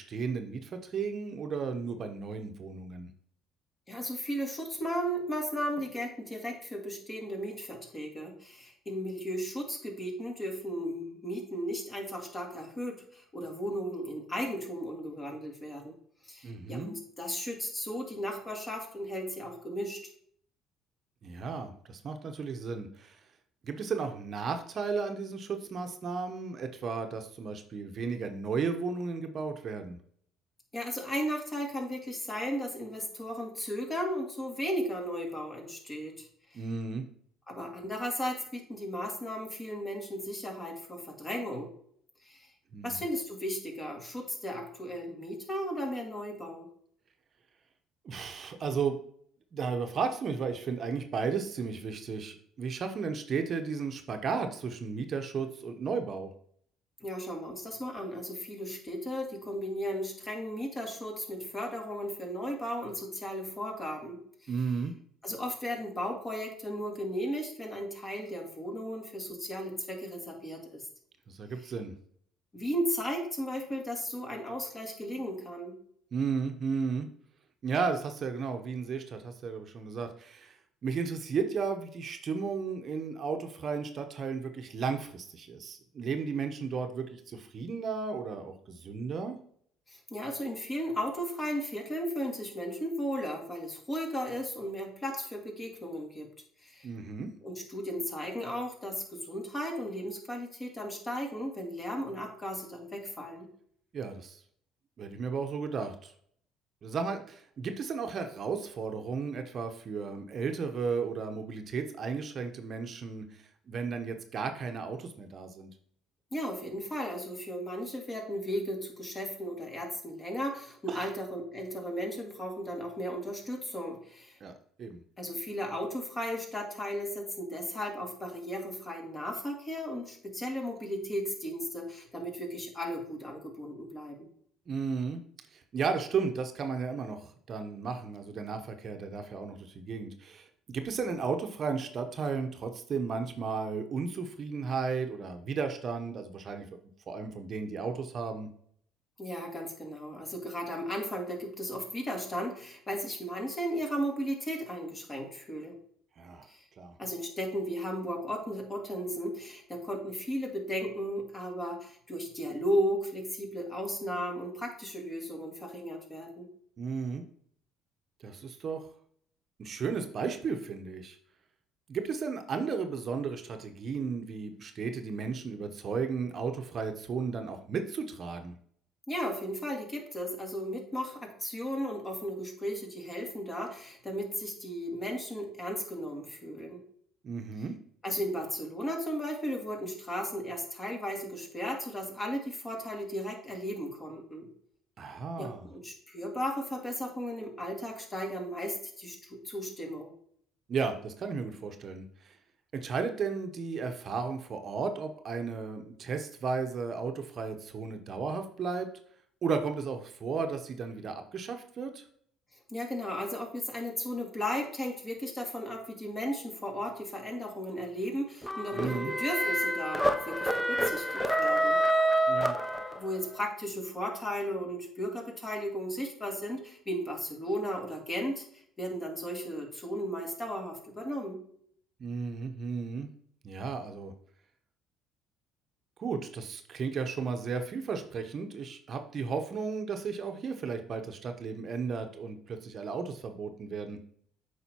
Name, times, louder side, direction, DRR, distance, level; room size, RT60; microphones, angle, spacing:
voice 1, 0.0-3.1 16.4-16.9 21.2-23.2 23.6-30.0 36.5-37.1 42.7-43.0 48.0-49.0 49.5-56.3 64.5-64.9 71.3-71.9 76.1-77.1 77.6-80.6 80.8-89.4 96.8-97.3 103.9-104.4 105.0-106.1 106.8-115.7 120.9-121.1 124.4-125.0 134.7-135.2 135.5-140.5 140.7-146.7 147.1-148.5 156.2-156.5 156.8-157.0 166.8-167.2 168.2-168.8 169.6-171.2 171.9-178.6 187.2-187.7 195.0-195.7 200.7-202.4 202.7-208.9 209.4-212.1 218.7-219.1 222.3-222.6 232.0-233.1 233.4-234.1 236.0-244.0, right 5 dB, 50° right, 6 dB, 0.8 m, -34 dB
voice 2, 3.9-16.0 16.2-20.0 30.7-36.3 36.5-36.6 37.5-41.7 42.3-42.5 42.8-46.7 57.0-64.5 65.2-70.8 72.5-75.8 89.9-96.3 96.6-96.9 97.4-103.5 116.3-124.4 125.2-134.3 149.2-155.8 156.5-156.6 157.0-166.5 179.1-186.8 188.0-194.5 195.4-200.1 212.7-221.8 223.0-228.5 228.8-231.4, equal, 25° left, 2 dB, 2.1 m, -35 dB
sound 1, 218.4-223.3, right 1 dB, ahead, 0.6 m, -28 dB
8.0 x 5.0 x 2.9 m, 0.62 s
hypercardioid pair, 65°, 0 cm